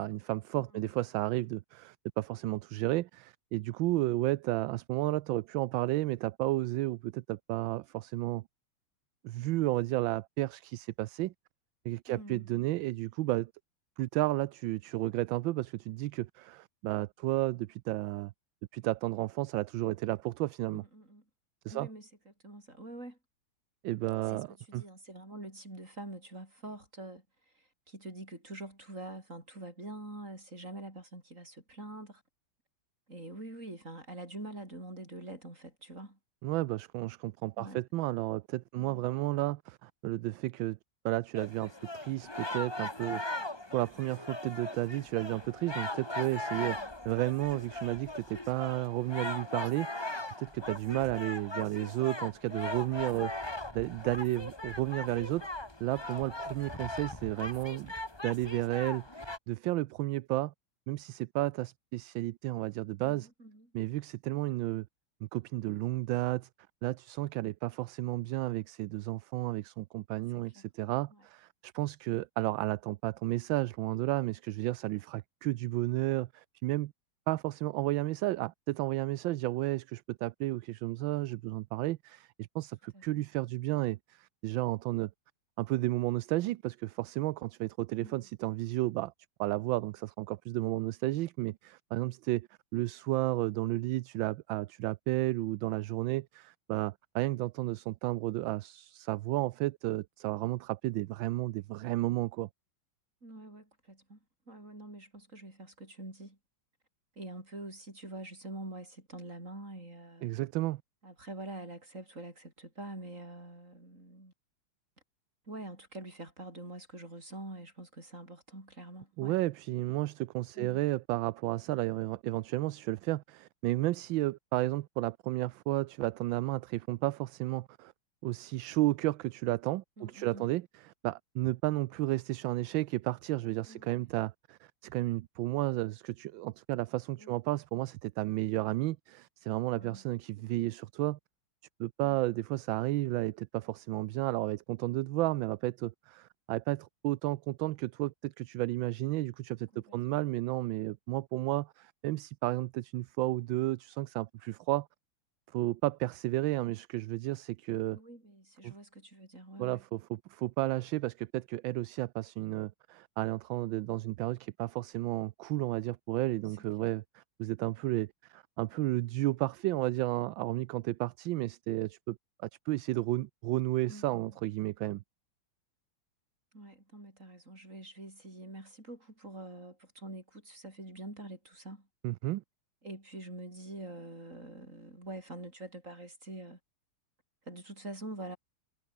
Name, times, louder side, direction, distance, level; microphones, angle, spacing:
voice 1, 0.0-8.4 9.2-11.3 11.8-13.5 14.0-18.3 18.7-20.8 21.6-21.9 23.8-24.8 36.4-40.8 41.0-55.5 55.8-57.9 58.2-60.5 60.9-63.3 63.7-64.9 65.3-66.5 66.8-76.9 77.3-85.1 85.6-89.1 89.4-92.5 92.7-102.5 110.2-110.8 119.2-127.9 128.2-141.2 141.8-154.9 155.5-158.0 158.6-158.7 159.6-172.2 172.7-175.0 182.0-182.4, right 17 dB, 75° right, 1.3 m, -32 dB
voice 2, 12.1-12.6 20.7-21.2 21.7-23.2 24.3-27.2 27.5-32.2 33.1-36.2 37.6-37.8 46.5-46.9 63.0-63.7 70.5-70.6 71.1-71.2 82.9-83.2 88.0-88.3 103.2-104.2 104.5-106.4 107.2-110.3 111.0-114.3 115.5-119.4 120.6-120.8 130.0-130.5 133.4-134.1 137.2-137.4 139.7-140.0 149.7-150.2 157.9-159.8 166.8-166.9 173.9-174.2 176.5-181.9 182.8-186.6 187.5-188.4, right 2 dB, 35° right, 7.7 m, -46 dB
sound 1, 41.3-59.4, left 2 dB, 10° left, 2.1 m, -39 dB
omnidirectional pair, 2.3 m